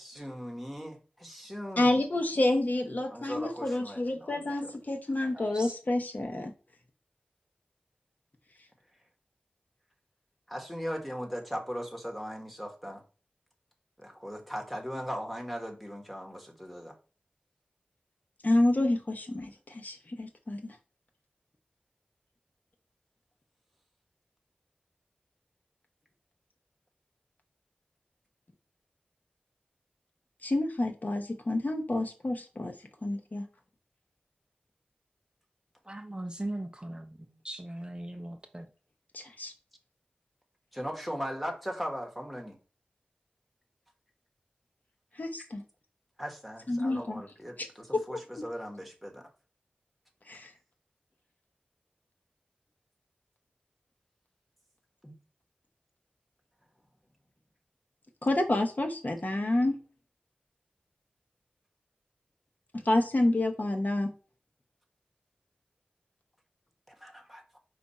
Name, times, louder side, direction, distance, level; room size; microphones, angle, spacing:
voice 1, 0.0-2.0 3.1-4.7 10.5-13.0 14.0-16.9 40.7-42.6 46.2-47.5 48.1-48.2 48.4-49.2 55.0-55.1 67.0-67.6, equal, ahead, 1.2 m, -38 dB
voice 2, 1.8-6.5 18.4-20.8 30.4-32.7 33.0-33.4 39.1-39.5 45.1-45.6 46.7-47.2 47.6-47.7 47.9-48.4 50.3-50.5 58.2-59.8 62.7-64.1, left 2 dB, 50° left, 0.9 m, -29 dB
voice 3, 5.3-5.8 35.8-38.7, right 1 dB, 25° right, 0.5 m, -39 dB
5.0 x 2.4 x 4.1 m
wide cardioid pair, 50°, 4 cm